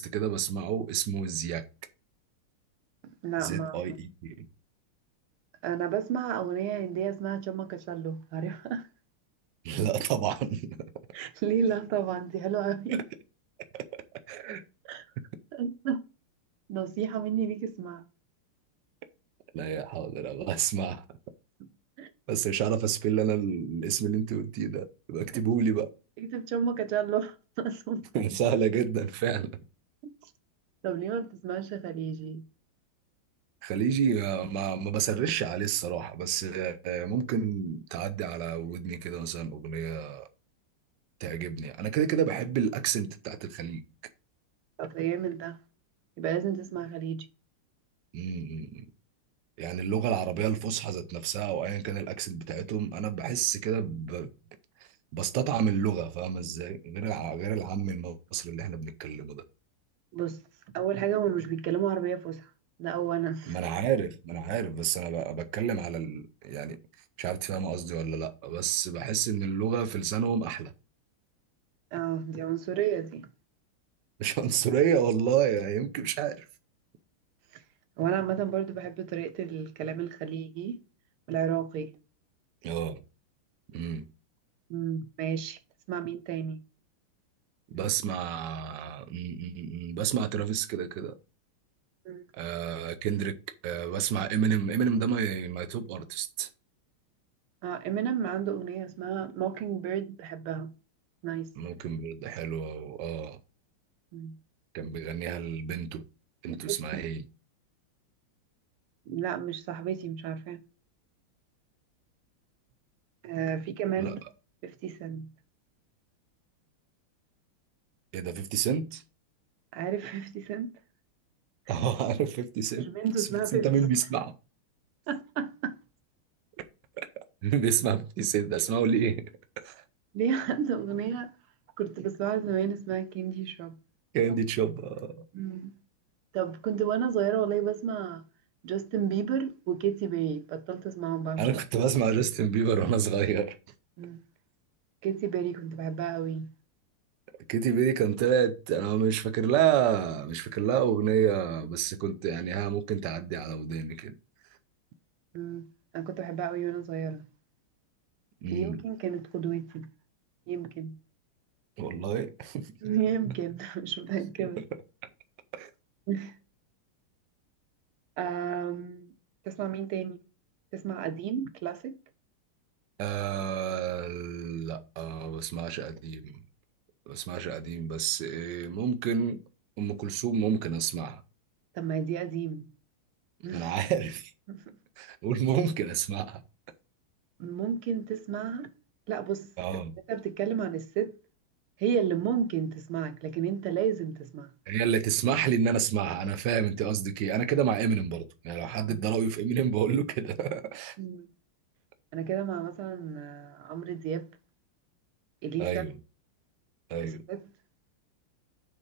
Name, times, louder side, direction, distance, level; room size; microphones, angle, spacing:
voice 1, 0.0-1.6 3.4-4.5 9.6-10.8 12.9-13.0 13.7-13.8 14.3-14.6 19.5-21.0 22.3-25.9 28.1-29.5 33.6-40.3 41.2-43.8 48.1-48.8 49.6-54.3 55.1-59.4 63.5-66.8 67.2-70.7 74.2-76.4 82.6-83.0 83.7-84.0 87.7-91.1 92.3-93.4 93.6-96.5 101.6-103.4 104.7-106.0 106.4-107.2 114.0-114.1 118.1-119.0 121.7-122.9 123.2-124.3 127.0-127.1 127.4-129.2 129.6-129.8 134.1-135.2 141.4-143.6 147.5-154.1 158.4-158.8 161.8-162.7 164.4-164.5 165.5-165.7 173.0-176.4 177.1-179.4 179.8-181.2 183.5-184.3 185.0-186.4 189.6-189.9 194.7-201.0 205.6-205.9 206.9-207.2, right 8 dB, 65° right, 1.3 m, -29 dB
voice 2, 3.2-4.0 5.6-8.8 11.1-13.0 14.9-15.0 15.5-16.0 16.7-18.0 22.0-22.1 25.2-25.4 26.2-28.1 30.0-30.1 30.8-32.4 44.8-45.6 46.2-47.3 60.1-60.4 60.7-62.4 62.8-63.6 71.9-73.3 78.0-80.8 81.3-81.9 84.7-85.6 85.9-86.6 92.1-92.3 97.6-100.7 101.2-101.5 104.1-104.3 106.4-107.0 109.1-110.6 113.2-114.2 114.6-115.3 119.7-120.7 122.7-123.7 125.1-125.8 130.1-131.3 131.8-133.7 135.3-135.7 136.3-138.2 138.6-141.5 144.0-144.2 145.0-146.5 155.3-155.6 155.9-157.2 158.5-159.9 160.5-160.9 162.8-164.6 166.1-166.3 168.2-169.1 169.5-170.2 170.7-172.0 181.7-182.7 183.4-183.7 184.5-184.8 187.4-188.7 189.1-189.5 190.1-191.1 191.8-194.5 198.7-199.0 201.0-201.3 202.1-204.3 205.4-205.8 207.0-207.4, right 9 dB, 85° right, 1.6 m, -31 dB
6.5 x 5.3 x 5.0 m
omnidirectional pair, 2.3 m